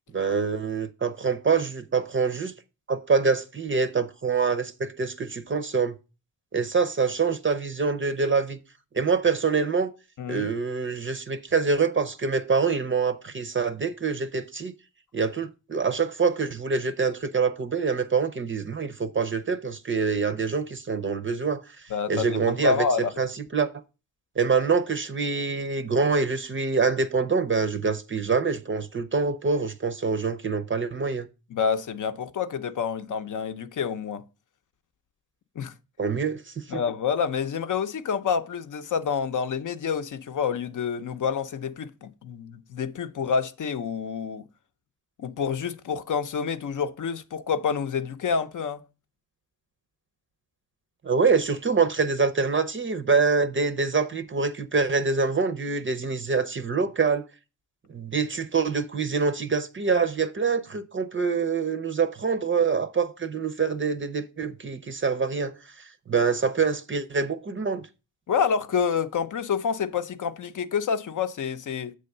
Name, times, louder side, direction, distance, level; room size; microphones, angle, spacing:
voice 1, 0.1-2.5 2.9-6.0 6.5-8.6 8.9-9.9 10.3-14.7 15.1-22.8 23.2-23.7 24.4-31.3 36.0-36.8 51.0-57.3 57.9-67.9, right 5 dB, 35° right, 0.5 m, -25 dB
voice 2, 10.2-10.5 21.9-23.1 31.5-34.2 35.6-35.7 36.7-44.4 45.2-48.8 68.3-71.9, left 6 dB, 55° left, 0.6 m, -28 dB
7.7 x 3.5 x 6.5 m
wide cardioid pair, 130°, 36 cm